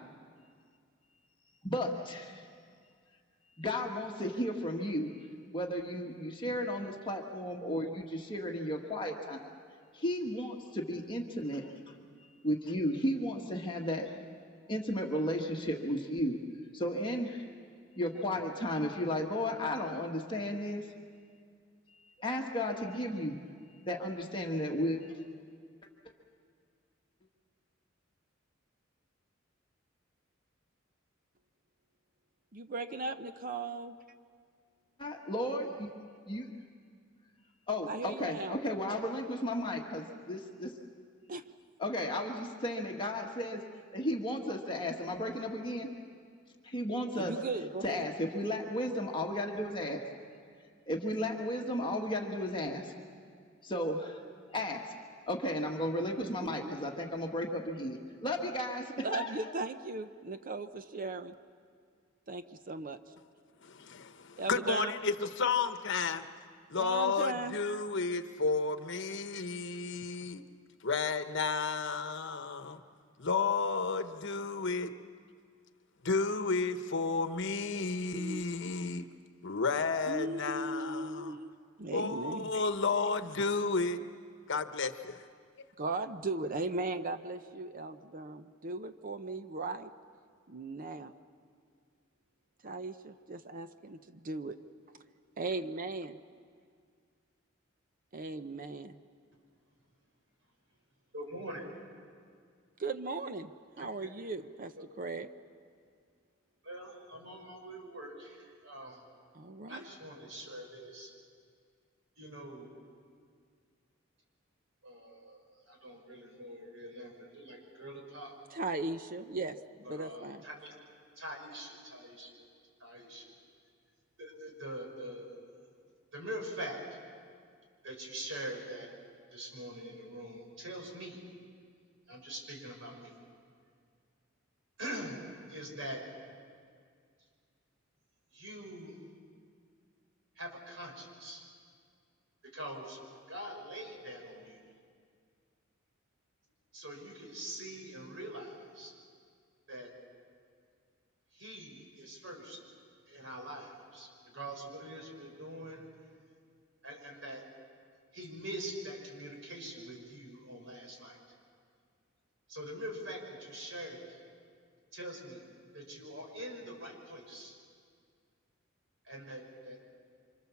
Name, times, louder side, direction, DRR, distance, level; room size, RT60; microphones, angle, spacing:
voice 1, 1.6-2.5 3.6-5.1 5.5-9.5 9.9-11.9 12.4-14.1 14.7-16.4 16.7-17.4 18.0-20.8 21.9-23.4 23.9-25.2 35.0-35.9 36.3-36.5 37.7-40.7 41.8-43.6 43.9-45.9 46.6-47.3 47.8-50.0 50.9-52.9 53.6-54.2 54.5-54.8 55.3-59.3, left 1 dB, 25° left, 1 dB, 1.6 m, -34 dB
voice 2, 32.5-34.0 37.9-38.6 41.3-41.4 47.2-48.0 56.4-56.7 59.0-61.4 62.3-63.0 64.4-64.9 66.8-67.6 78.1-78.5 80.1-82.5 85.8-89.9 90.5-91.1 92.6-94.6 95.4-96.2 98.1-99.0 102.8-103.5 103.8-105.3 109.3-109.9 118.5-119.6 119.9-120.4, right 3 dB, 45° right, 10 dB, 0.7 m, -38 dB
voice 3, 63.6-66.3 66.7-70.4 70.8-72.8 73.2-74.9 76.0-79.0 79.4-81.3 81.9-84.0 84.5-85.2, left 4 dB, 65° left, 9 dB, 1.1 m, -32 dB
voice 4, 101.1-101.7 103.8-104.1 104.8-105.2 106.6-109.0 109.7-111.1 112.2-112.7 114.8-118.3 119.9-120.8 121.2-122.5 122.8-123.2 124.2-125.4 126.1-127.0 127.8-128.9 129.3-131.2 132.1-133.1 134.8-135.2 135.5-136.0 138.3-139.0 140.4-141.4 142.5-143.0 143.3-144.6 146.7-148.9 149.7-149.9 151.3-152.6 153.1-155.9 156.8-157.4 158.1-161.2 162.5-164.2 164.9-165.4 165.7-167.6 169.0-169.8, right 1 dB, 70° right, 1 dB, 5.5 m, -44 dB
28.0 x 25.5 x 7.1 m, 2.1 s
head